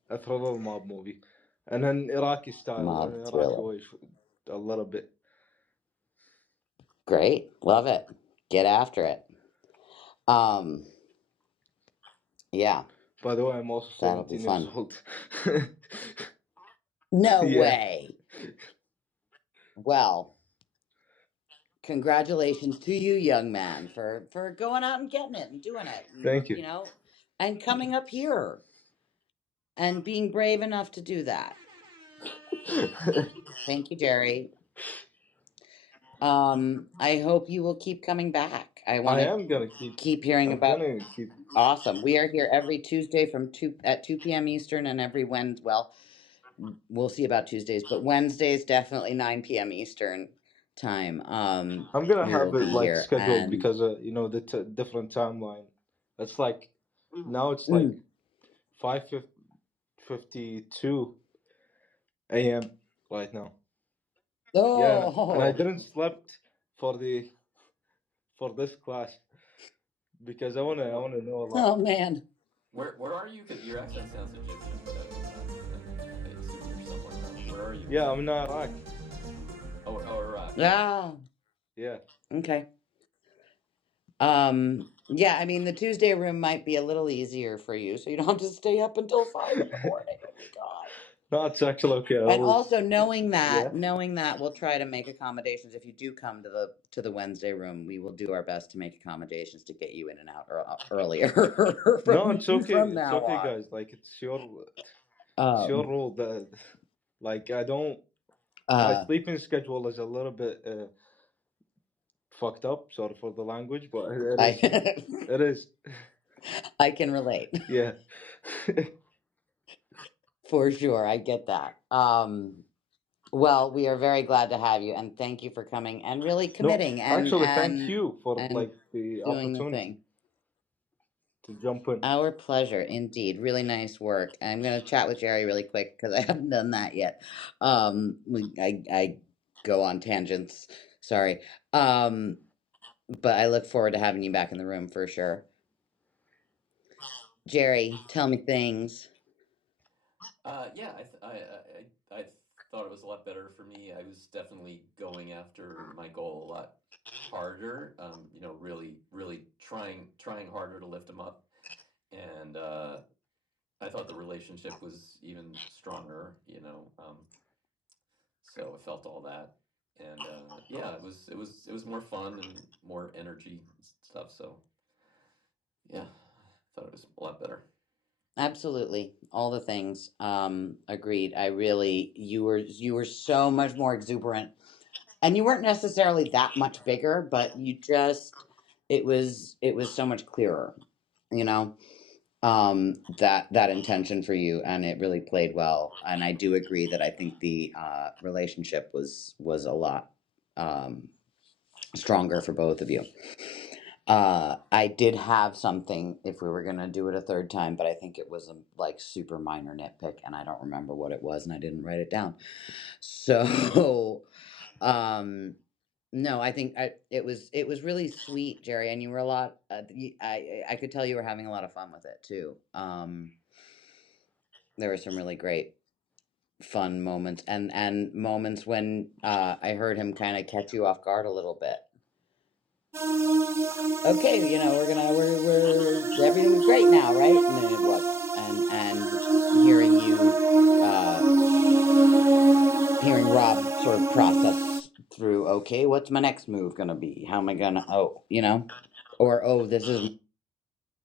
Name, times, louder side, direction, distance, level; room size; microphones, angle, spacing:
voice 1, 0.1-1.1 1.7-3.8 4.5-5.0 13.2-16.3 16.6-16.7 17.3-17.7 18.3-18.7 23.6-23.8 25.7-26.6 26.8-26.9 29.8-30.0 32.2-33.8 34.8-35.0 36.0-36.2 36.5-36.6 37.0-37.1 39.1-40.0 40.5-41.9 47.8-48.0 51.8-55.7 56.2-56.5 57.1-57.8 58.8-59.2 60.0-61.1 62.3-62.7 63.1-63.5 64.8-66.4 66.8-67.3 68.4-69.2 70.2-71.6 77.4-77.5 77.9-78.7 81.8-82.0 89.4-89.9 90.4-90.5 90.8-92.6 93.5-93.7 94.2-94.3 100.8-100.9 102.1-104.9 105.6-106.7 107.2-108.0 108.8-110.9 112.3-114.6 115.3-116.1 117.7-118.9 119.9-120.1 121.6-121.7 126.2-126.3 126.6-129.8 131.5-132.0 134.6-134.8 142.8-142.9 147.0-147.3 147.9-148.0 150.2-150.3 155.8-155.9 157.1-157.3 165.5-165.7 170.2-170.4 183.3-183.4 186.5-186.6 187.4-187.5 189.8-190.1 193.7-193.9 195.9-196.3 196.9-197.1 201.8-201.9 214.6-214.7 218.2-218.4 225.1-225.2 229.2-229.4 233.7-233.9 235.6-235.7 236.1-236.2 239.2-239.5 242.5-242.6 248.7-248.8 249.1-249.2 249.8-250.1, left 2 dB, 15° left, 0.7 m, -31 dB
voice 2, 2.8-3.6 7.1-8.0 8.5-9.2 9.9-10.8 12.5-12.8 14.0-14.7 17.1-18.0 19.9-20.2 21.8-26.3 26.6-26.9 27.4-28.6 29.8-31.5 33.7-34.5 36.2-39.3 40.0-40.8 41.5-45.9 46.6-50.3 50.8-51.9 52.2-53.6 57.7-57.9 64.5-65.5 69.6-69.7 71.5-72.2 80.6-81.2 82.3-82.6 84.2-89.6 89.8-90.0 90.6-90.9 92.3-96.7 97.0-103.5 105.4-105.8 108.7-109.0 114.4-115.3 116.4-117.7 120.4-122.5 123.3-127.9 128.4-128.7 129.3-129.9 132.0-139.2 139.6-142.4 143.1-145.4 147.5-149.1 178.4-184.5 185.2-188.3 188.9-190.7 191.3-192.0 192.4-200.0 200.6-201.0 201.9-215.5 216.1-223.3 224.8-225.6 226.6-231.8 234.0-238.1 238.3-239.2 239.5-240.4 240.8-241.2 241.9-242.5 243.0-244.9 245.2-248.6 249.2-250.1, left 9 dB, 60° left, 0.4 m, -27 dB
voice 3, 31.3-33.3 65.3-65.5 70.6-71.0 72.7-78.1 79.8-80.9 150.4-152.3 152.7-156.7 157.1-163.0 163.8-167.2 168.4-169.5 170.0-174.6 175.0-175.3 175.9-177.6, right 1 dB, 50° right, 2.1 m, -43 dB
sound 1, 73.7-80.7, right 3 dB, 90° right, 2.5 m, -39 dB
sound 2, 232.9-244.8, right 2 dB, 25° right, 0.5 m, -22 dB
9.2 x 3.9 x 3.1 m
supercardioid pair, 65°, 10 cm